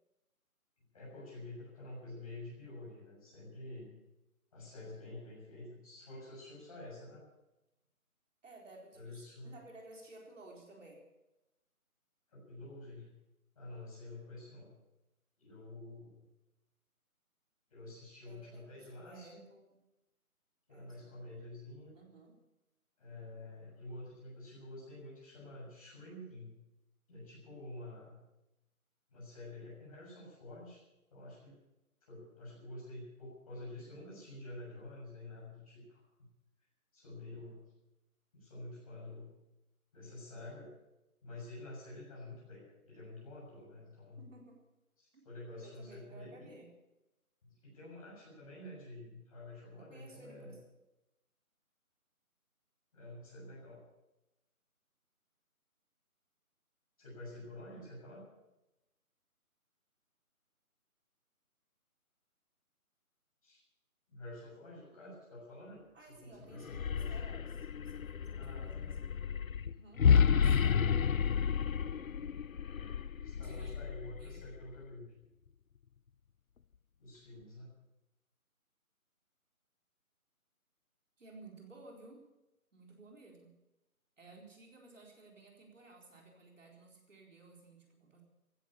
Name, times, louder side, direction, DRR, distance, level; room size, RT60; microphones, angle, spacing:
voice 1, 0.9-3.9 4.5-7.2 8.9-9.6 12.3-13.1 13.5-14.7 15.4-16.2 17.7-19.4 20.7-21.9 23.0-26.6 27.1-28.2 29.1-30.8 31.1-31.6 32.1-36.0 36.9-37.6 38.3-39.3 39.9-40.7 41.2-44.3 45.0-46.5 47.4-50.5 52.9-53.8 57.0-58.2 63.4-63.6 64.1-67.2 68.4-68.9 73.2-75.1 77.0-77.7, left 1 dB, 25° left, -5 dB, 6.8 m, -49 dB
voice 2, 8.4-11.1 18.2-19.7 20.7-21.1 21.9-22.4 44.2-44.6 45.1-45.2 45.6-46.7 49.8-50.6 65.9-69.1 69.7-70.2 70.4-71.0 73.3-73.8 74.2-74.4 81.2-82.3 82.7-83.6 84.2-88.2, right 2 dB, 55° right, 0 dB, 4.3 m, -56 dB
sound 1, 66.6-74.7, left 7 dB, 65° left, 0.6 m, -31 dB
16.5 x 10.5 x 8.5 m, 0.96 s
figure-of-eight pair, 175°, 44 cm